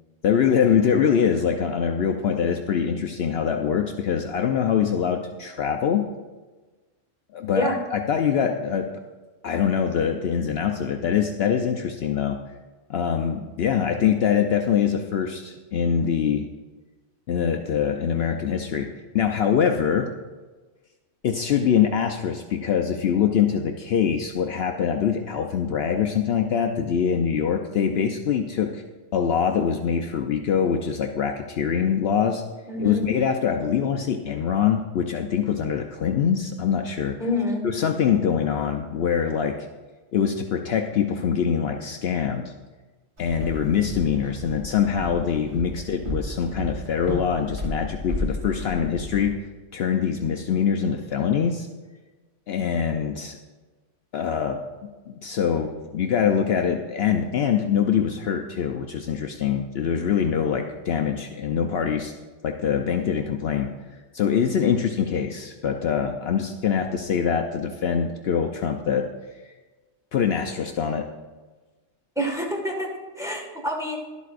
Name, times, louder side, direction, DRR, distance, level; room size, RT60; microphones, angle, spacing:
voice 1, 0.2-6.0 7.3-8.9 9.4-12.4 12.9-16.5 17.3-18.9 19.1-20.1 21.2-28.8 29.1-32.4 32.8-37.1 37.6-39.5 40.1-42.5 43.2-49.3 49.7-51.7 52.5-53.4 54.1-54.6 55.1-62.1 62.4-63.7 64.1-69.0 70.1-71.0, left 7 dB, 65° left, 4 dB, 0.8 m, -24 dB
voice 2, 32.7-33.0 37.2-37.6 72.1-74.0, left 1 dB, 5° right, -2 dB, 1.6 m, -27 dB
Walk footsteps, 43.2-49.3, left 1 dB, 25° right, 1.1 m, -33 dB
12.5 x 11.5 x 2.5 m, 1.3 s
omnidirectional pair, 1.2 m